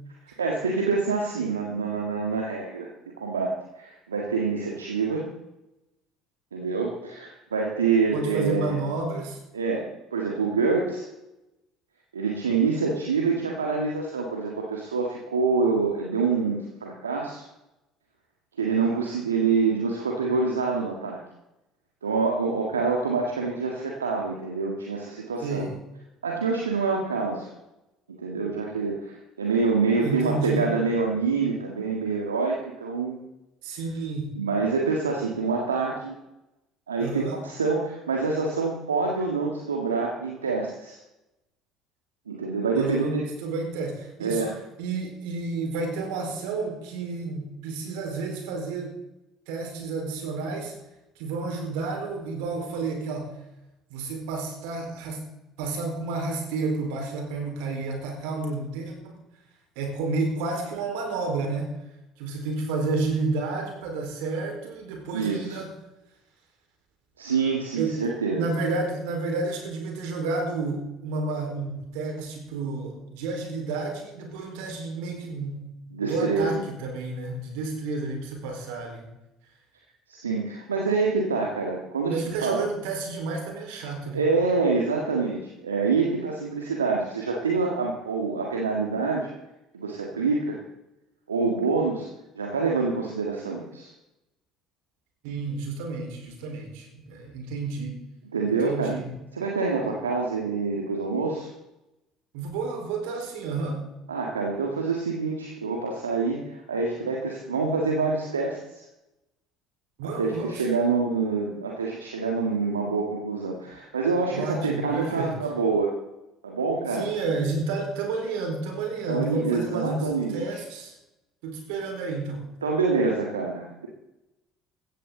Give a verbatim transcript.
É, você tem que pensar assim na, na, na, na regra de combate. Vai ter iniciativa, entendeu? Vai ter. Pode fazer É, manobras. é, por exemplo, o GURPS, ele tinha iniciativa e tinha paralisação. Por exemplo, a pessoa ficou, deu um fracasso, que ele não conseguiu, ele não ficou aterrorizado no ataque. Então o, o cara automaticamente acertava, entendeu? Tinha essa situação. Sim, Aqui eu acho que não é o caso, entendeu? Já que é meio, meio, tem uma entendi. pegada meio anime também, meio heróica, então. Sim. Mas é pensar assim, tem um ataque, aí tem uma Aham. ação, mas essa ação pode ou não desdobrar em testes, entendeu? Vai Pode não depender. estourar em teste. Isso. É, E, e vai ter uma ação que precisa, às vezes, fazer testes adicionais que vão ajudar, no- igual eu falei, aquela, você passar, ras- passar com uma rasteira por baixo da perna do cara e atacar ao mesmo tempo, é comer quase que uma manobra, né? Que você tem que fazer agilidade para dar certo e depois isso. ainda. Sim, sim, Eu, na certeza. verdade, na verdade, acho que eu devia ter jogado uma, uma- um teste pro, de agilidade e depois um teste de meio que do Destreza. ataque também, né? De destreza ali pra você passar ali. Sim. Mas é aí que tá, cara. Quando a Mas gente ficar fala. jogando teste demais também é chato, né? É, exatamente. É aí que tá a simplicidade. Você já tem a, a, ou a penalidade que você aplica, ou o bônus, já vai levando em consideração isso. Sim, justamente, justamente. É, entendi, Entendeu, cara? entendi. Você vai estar aí na tua casa e depois do almoço? Vou, vou estar assim, aham. Ah, cara, então eu vou fazer o seguinte, eu vou passar aí, aí a gente vai testar, vamos fazer vários testes até a Vamos, gente vamos chegar sim. no, até a gente chegar numa boa conclusão. Mas eu acho que essa Ótimo, mecânica tá perfeito. boa, tá bom, Sim, cara? é, a gente tá, estamos alinhando, estamos Estamos alinhando. Vamos ali, fazer mais uns exatamente. testes. Tô te esperando aí, então. Então, beleza, cara.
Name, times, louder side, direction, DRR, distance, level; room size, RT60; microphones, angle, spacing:
voice 1, 0.4-2.9 3.2-5.3 6.5-8.8 9.5-9.9 10.1-11.0 12.1-17.4 18.6-21.2 22.0-25.7 26.2-27.5 28.1-33.2 34.3-36.1 36.9-41.0 42.3-43.2 44.2-44.5 65.1-65.6 67.2-68.5 75.9-76.6 80.1-82.7 84.1-89.3 89.7-90.6 91.3-92.1 92.3-93.9 98.3-99.0 99.3-101.5 104.1-108.8 110.0-115.9 116.4-117.1 119.1-120.6 122.6-123.9, right 4 dB, 85° right, 0 dB, 1.7 m, -26 dB
voice 2, 8.1-9.4 25.4-25.8 30.0-30.7 33.6-34.4 37.0-37.4 42.7-44.4 44.8-48.9 49.5-50.7 51.2-53.4 53.9-55.2 55.6-59.2 59.8-61.7 62.2-65.7 67.8-68.0 68.3-75.6 76.0-79.1 82.1-84.3 95.2-98.0 98.5-99.1 102.3-103.8 110.0-110.9 114.3-115.4 116.9-120.9 121.4-122.5, right 3 dB, 70° right, 2 dB, 4.3 m, -31 dB
16.0 x 14.5 x 3.9 m, 0.94 s
hypercardioid pair, 60°, 0 cm